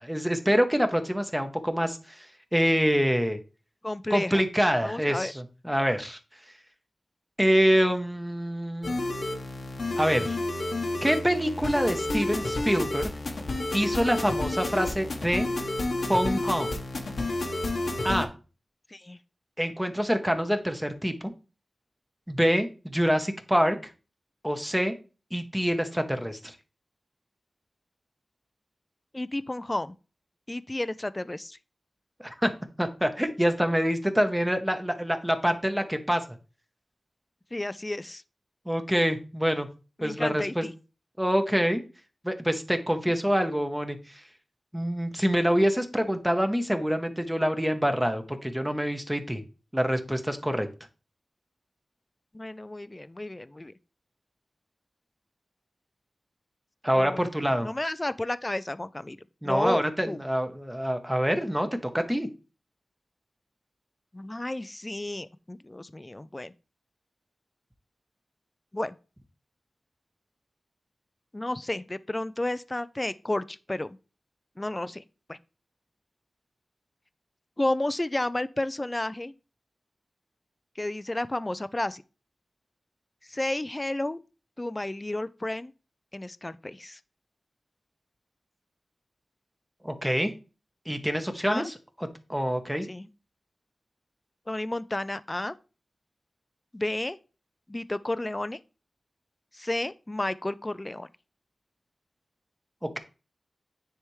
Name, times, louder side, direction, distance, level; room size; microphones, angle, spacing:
voice 1, 0.1-2.3 2.5-3.4 4.1-6.2 7.4-8.9 10.0-10.4 11.0-13.1 13.7-15.5 16.1-16.8 18.0-18.3 19.6-21.3 22.3-23.8 24.4-24.9 25.3-26.5 32.2-32.5 32.8-36.2 38.7-39.7 40.0-40.7 41.2-41.8 42.2-44.2 44.7-49.4 49.7-50.7 56.8-57.7 59.4-62.3 89.8-90.3 90.9-91.7 92.3-92.9 102.8-103.0, equal, 5° right, 0.9 m, -26 dB
voice 2, 3.8-4.4 4.8-5.3 18.9-19.2 29.1-29.9 30.5-31.6 37.5-38.2 40.0-40.7 52.3-53.7 56.9-57.3 57.6-59.2 59.4-60.2 64.1-66.5 68.7-69.0 71.3-74.0 74.6-75.0 75.3-75.4 77.6-79.3 80.8-82.0 83.3-84.2 84.6-85.7 86.1-87.0 91.5-91.7 92.9-93.1 94.5-95.5 96.7-97.2 97.7-98.6 99.5-101.1, left 1 dB, 25° left, 0.3 m, -32 dB
sound 1, 8.8-18.2, left 2 dB, 75° left, 1.0 m, -30 dB
9.5 x 3.4 x 3.1 m
cardioid pair, 50°, 0 cm